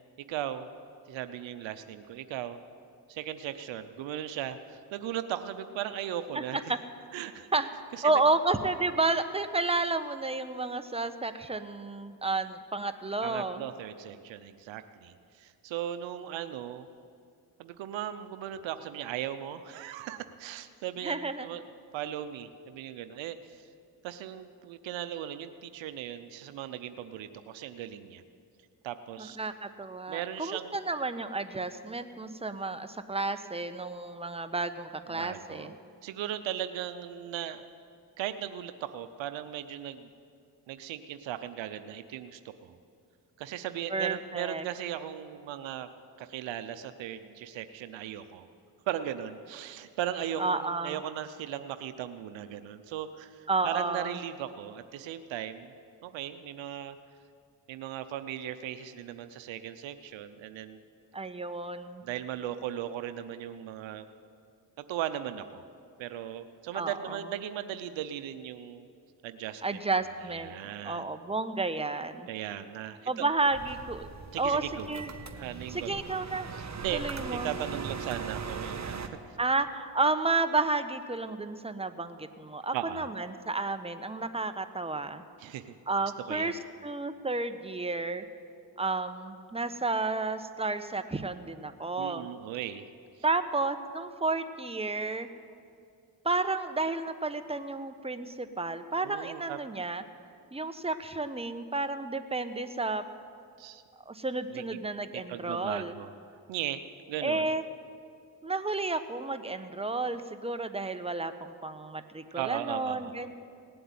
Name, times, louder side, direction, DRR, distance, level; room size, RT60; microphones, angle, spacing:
voice 1, 0.3-0.7 1.1-2.6 3.1-6.7 7.1-7.5 7.9-8.2 13.2-16.9 17.6-21.2 21.4-21.6 21.9-23.6 24.0-28.2 28.8-29.4 30.1-30.8 35.1-35.7 36.0-37.7 38.2-40.1 40.7-42.8 43.4-45.9 46.2-48.5 48.9-55.7 56.0-57.0 57.7-60.8 62.0-64.1 64.9-65.6 66.0-68.9 69.2-69.8 70.3-71.2 72.3-73.2 74.3-75.0 75.3-75.9 76.5-77.0 77.3-79.3 82.7-83.1 85.4-85.8 86.3-86.6 92.0-92.8 99.0-99.6 103.6-103.8 104.5-104.8 105.1-106.1 106.5-106.8 107.1-107.5 112.3-113.3, right 11 dB, 85° right, 11 dB, 0.8 m, -37 dB
voice 2, 6.3-6.8 7.5-7.7 8.0-13.6 21.0-21.5 29.2-35.7 43.9-44.6 50.4-51.0 53.5-54.1 61.1-62.0 66.7-67.2 69.6-70.5 70.8-72.3 73.1-74.1 74.4-74.6 74.9-75.1 75.7-76.5 76.9-77.5 79.4-85.2 85.9-88.2 88.8-92.3 93.2-95.3 96.2-100.0 100.5-103.0 104.1-105.9 107.2-107.6 108.4-113.3, right 3 dB, 15° right, 9 dB, 1.1 m, -31 dB
sound 1, 73.5-79.1, right 5 dB, 40° right, 1.4 m, -39 dB
18.0 x 7.9 x 9.4 m, 2.3 s
supercardioid pair, 45°, 44 cm